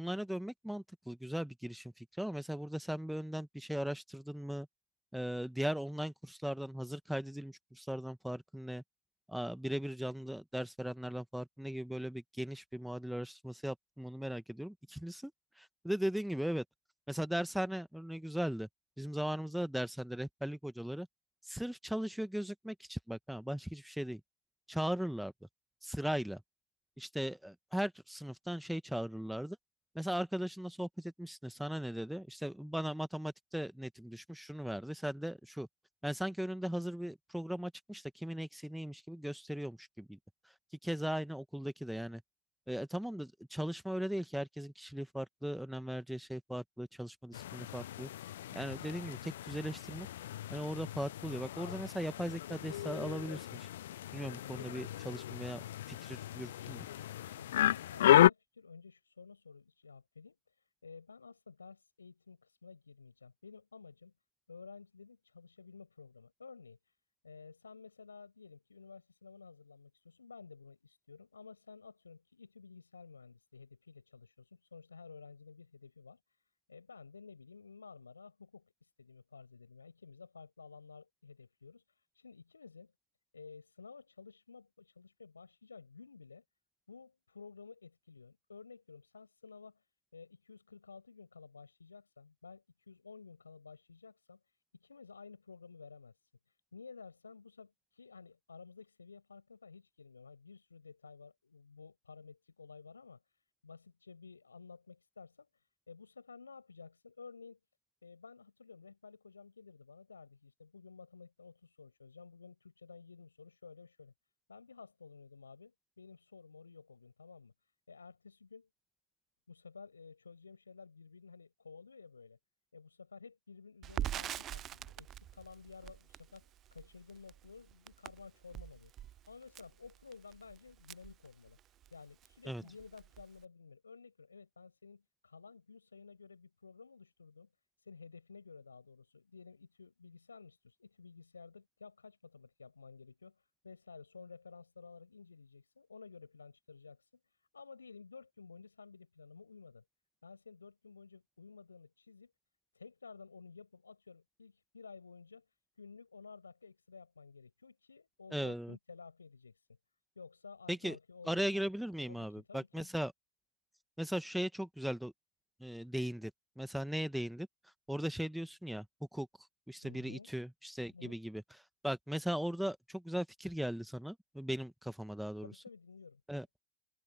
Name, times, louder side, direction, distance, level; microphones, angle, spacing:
voice 1, 0.0-4.7 5.1-8.8 9.3-15.3 15.6-16.6 17.1-18.7 19.0-21.1 21.4-24.2 24.7-25.3 25.8-26.4 27.0-29.6 30.0-35.7 36.0-40.2 40.8-42.2 42.7-48.1 48.5-50.1 50.5-53.7 54.1-55.6 55.9-56.9 132.5-132.6 158.3-158.8 160.7-161.0 161.3-163.1 164.0-165.1 165.6-166.3 166.6-167.5 167.9-168.9 169.1-169.3 169.7-171.4 171.8-175.5 176.3-176.5, equal, ahead, 1.9 m, -38 dB
sound 1, 47.3-58.3, left 12 dB, 60° left, 0.8 m, -33 dB
voice 2, 57.4-64.1 64.5-66.9 67.2-76.4 76.7-82.9 83.3-86.4 86.9-89.9 90.1-94.4 94.7-107.6 108.0-114.1 114.5-117.5 117.9-118.7 119.5-122.4 122.7-131.6 131.9-137.5 137.8-147.2 147.5-149.8 150.2-152.3 152.7-155.5 155.8-159.8 160.2-161.6 162.1-162.9 169.8-170.3 170.9-171.2 175.4-176.2, left 5 dB, 75° left, 5.7 m, -54 dB
Crackle, 123.8-131.9 132.2-132.4 132.7-133.4, right 11 dB, 30° right, 0.4 m, -44 dB
figure-of-eight pair, 90°, 0 cm